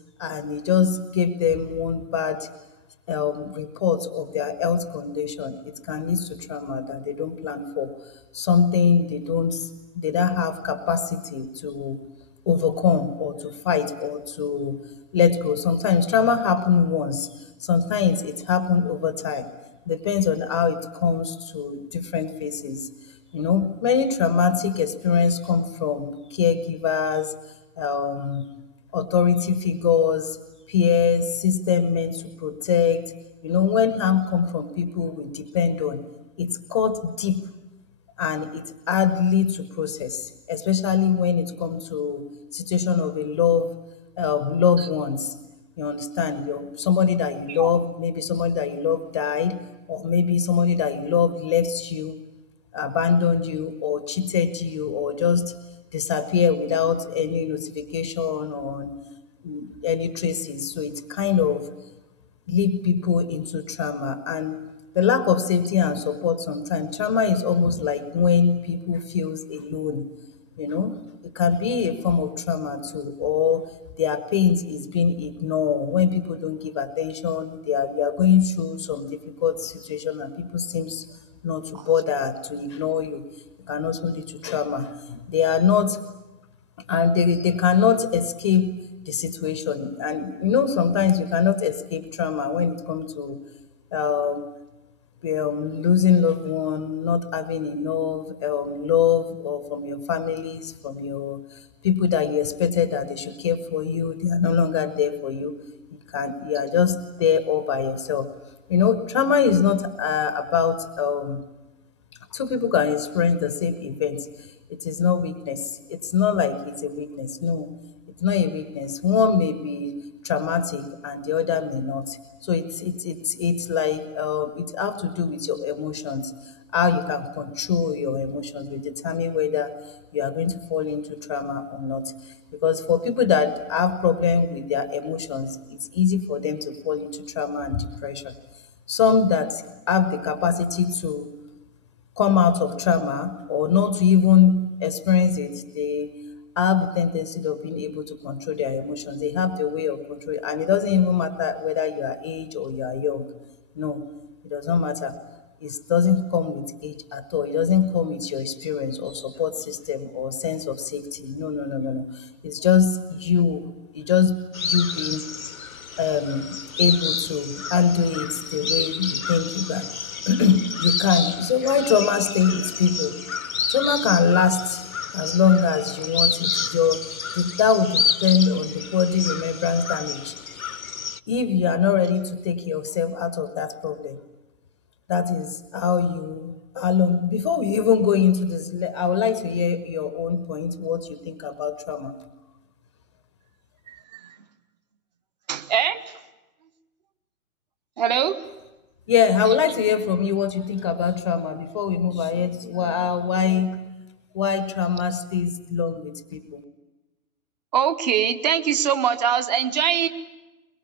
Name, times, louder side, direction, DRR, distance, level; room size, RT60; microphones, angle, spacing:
voice 1, 0.2-2.5 3.1-7.9 8.3-9.7 9.9-12.0 12.5-14.8 15.1-17.3 17.6-19.5 19.9-22.9 23.3-27.3 27.8-28.5 28.9-30.4 30.7-33.1 33.4-36.0 36.4-37.4 38.2-42.3 42.5-43.7 44.2-45.3 45.8-49.6 49.9-52.2 52.7-55.5 55.9-59.0 59.4-61.7 62.5-64.6 64.9-70.1 70.6-71.0 71.2-73.6 74.0-81.0 81.4-83.2 83.7-86.0 86.9-88.8 89.1-93.4 93.9-94.5 95.2-105.6 105.9-108.3 108.7-111.4 112.3-117.7 118.2-119.9 120.2-126.3 126.7-129.7 130.1-132.0 132.5-138.3 138.9-141.3 142.2-146.2 146.6-153.3 153.8-154.0 154.4-155.1 155.6-163.6 163.9-165.2 166.0-169.9 170.3-173.3 173.7-174.9 175.1-177.0 177.3-180.3 181.3-184.2 185.1-192.1 199.1-203.9 204.3-206.6, left 7 dB, 20° left, 12 dB, 0.8 m, -23 dB
sound 1, 164.5-181.2, left 7 dB, 65° left, 0.9 m, -29 dB
voice 2, 193.9-194.3 195.5-196.0 198.0-198.5 207.7-210.1, right 8 dB, 30° right, 11 dB, 1.1 m, -23 dB
22.5 x 22.0 x 9.7 m, 1.1 s
figure-of-eight pair, 135°, 45 cm